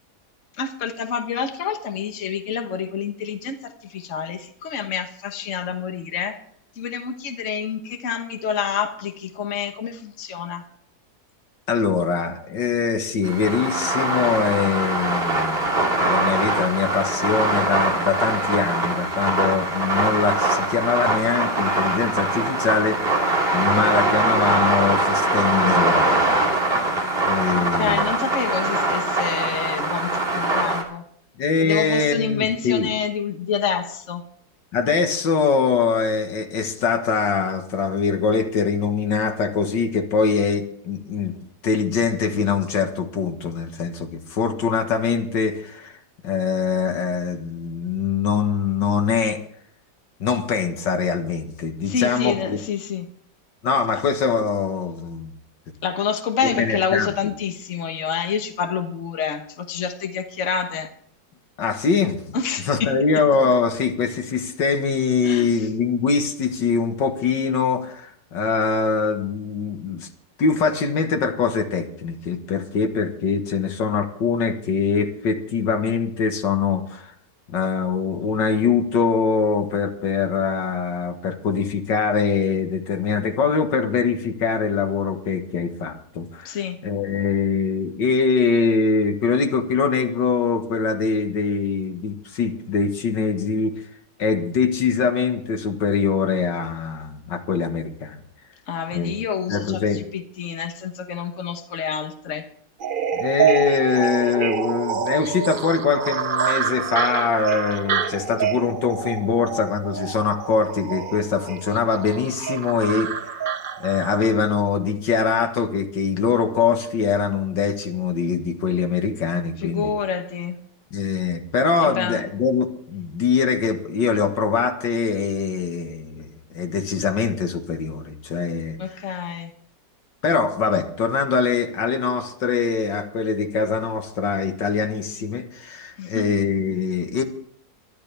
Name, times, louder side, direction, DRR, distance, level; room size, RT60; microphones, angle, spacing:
voice 1, 0.6-6.3 6.8-10.6 27.6-31.0 31.6-34.2 51.8-53.1 55.8-60.9 62.3-62.9 65.2-65.7 86.4-86.8 98.7-102.4 119.6-120.6 121.8-122.2 128.8-129.5 136.0-136.2, left 7 dB, 45° left, 6 dB, 1.5 m, -27 dB
voice 2, 11.7-26.7 27.2-28.0 31.4-32.9 34.7-46.0 46.2-49.4 50.2-52.6 53.6-55.3 56.6-57.1 61.6-62.4 62.7-70.1 70.4-77.1 77.5-86.5 86.8-93.7 94.2-98.2 98.9-99.1 99.5-100.0 103.1-113.5 113.8-119.9 120.9-128.8 130.2-137.2, left 5 dB, 85° left, 6 dB, 2.2 m, -23 dB
sound 1, 13.2-30.8, right 2 dB, 35° right, 3.1 m, -22 dB
sound 2, 102.8-114.3, right 8 dB, 85° right, 0.4 m, -26 dB
22.5 x 13.5 x 3.4 m, 0.65 s
omnidirectional pair, 1.9 m